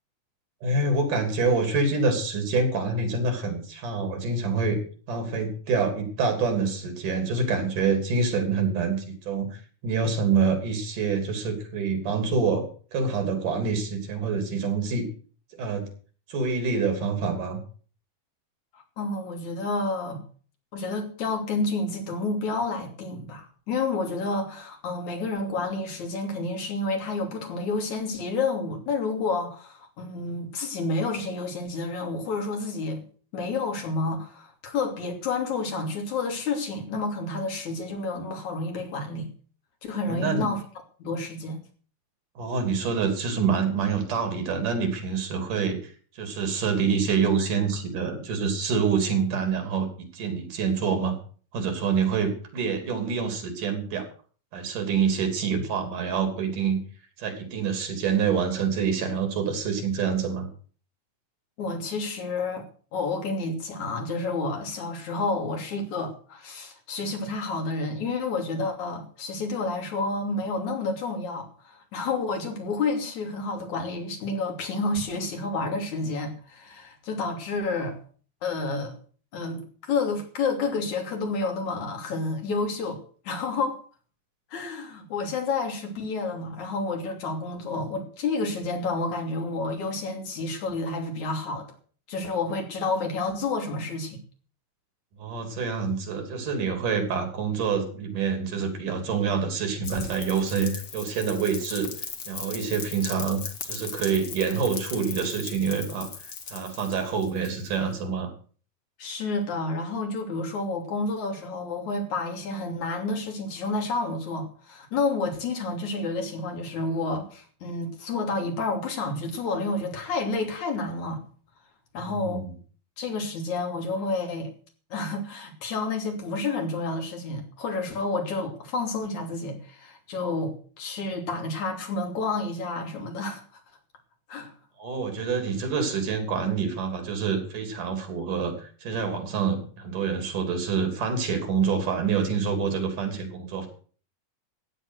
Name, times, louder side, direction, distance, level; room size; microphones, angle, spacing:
voice 1, 0.6-4.8 5.1-12.7 12.9-15.1 15.6-15.9 16.3-17.6 40.0-40.5 42.4-51.2 51.5-54.0 54.5-56.8 57.2-60.5 95.2-101.9 102.3-108.3 122.0-122.5 134.8-143.7, right 5 dB, 85° right, 4.6 m, -26 dB
voice 2, 18.7-20.2 20.7-33.0 33.3-39.3 39.8-40.6 41.0-41.6 61.6-62.7 62.9-78.0 78.4-79.0 79.3-83.8 84.5-91.7 92.1-94.2 109.0-121.2 121.9-122.5 123.0-124.5 124.9-133.4 134.3-134.5, left 3 dB, 65° left, 4.3 m, -30 dB
Rain, 99.8-107.9, left 6 dB, 40° left, 1.9 m, -38 dB
15.5 x 9.3 x 6.4 m
omnidirectional pair, 3.6 m